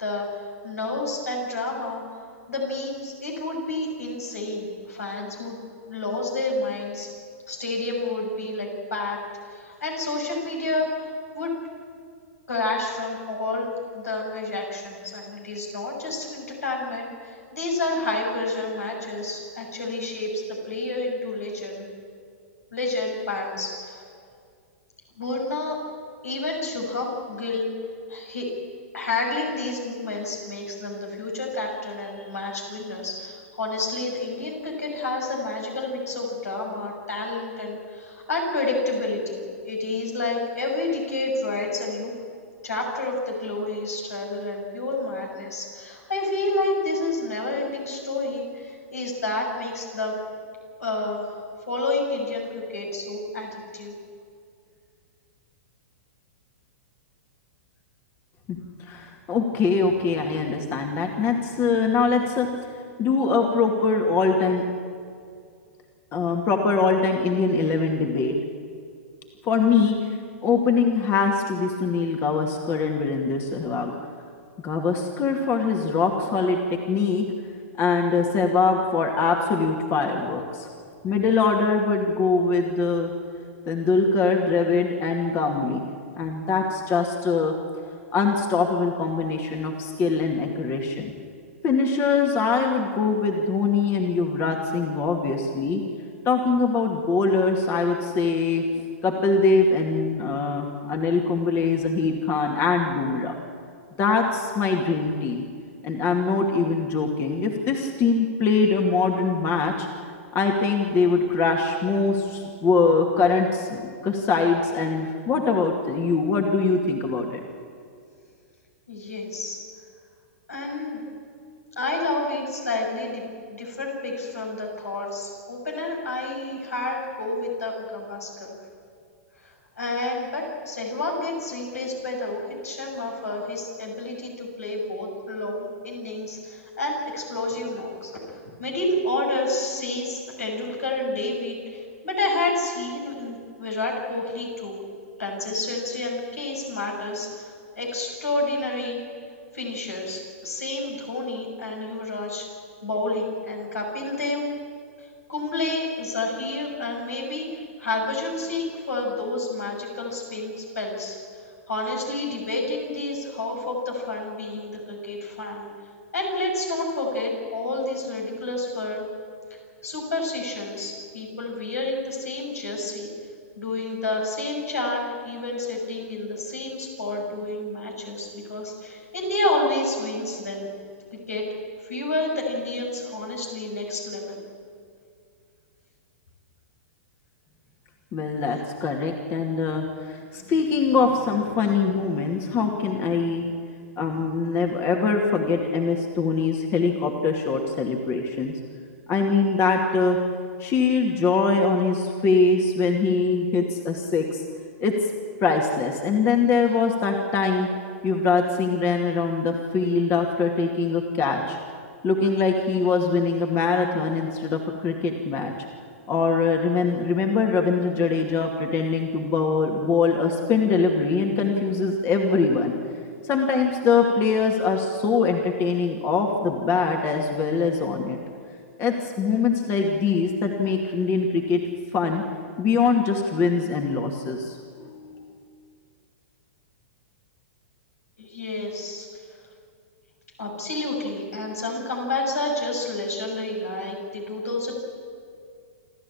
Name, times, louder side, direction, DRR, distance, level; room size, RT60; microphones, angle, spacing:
voice 1, 0.0-2.0 2.5-5.6 5.9-7.1 7.5-9.2 9.4-11.5 12.5-21.9 22.7-24.0 25.2-25.8 26.2-27.7 28.1-28.5 28.9-39.4 39.7-42.1 42.6-50.2 50.8-53.9 118.9-119.6 120.5-121.0 121.8-128.6 129.4-144.8 145.2-147.5 147.8-149.0 149.5-152.5 152.8-154.5 155.3-161.2 161.7-165.7 166.1-169.1 169.8-173.1 173.6-180.7 181.1-181.4 181.8-184.4 238.2-239.1 240.4-244.7, left 2 dB, 85° left, 0 dB, 6.6 m, -29 dB
voice 2, 58.9-62.5 63.0-64.6 66.1-68.3 69.4-70.2 70.4-73.9 74.6-77.2 77.8-80.7 81.0-83.1 83.7-85.8 86.1-87.5 88.1-91.1 91.6-95.8 96.3-103.3 104.0-105.4 105.8-109.9 110.3-117.4 188.1-193.5 194.0-198.5 199.1-200.2 200.6-204.4 204.8-204.9 205.4-207.7 208.0-211.6 212.0-215.5 216.1-222.7 223.2-228.2 228.8-231.6 231.9-232.2 232.6-235.3, left 4 dB, 30° left, 2 dB, 2.4 m, -23 dB
28.0 x 13.5 x 8.8 m, 2.3 s
hypercardioid pair, 110°, 8 cm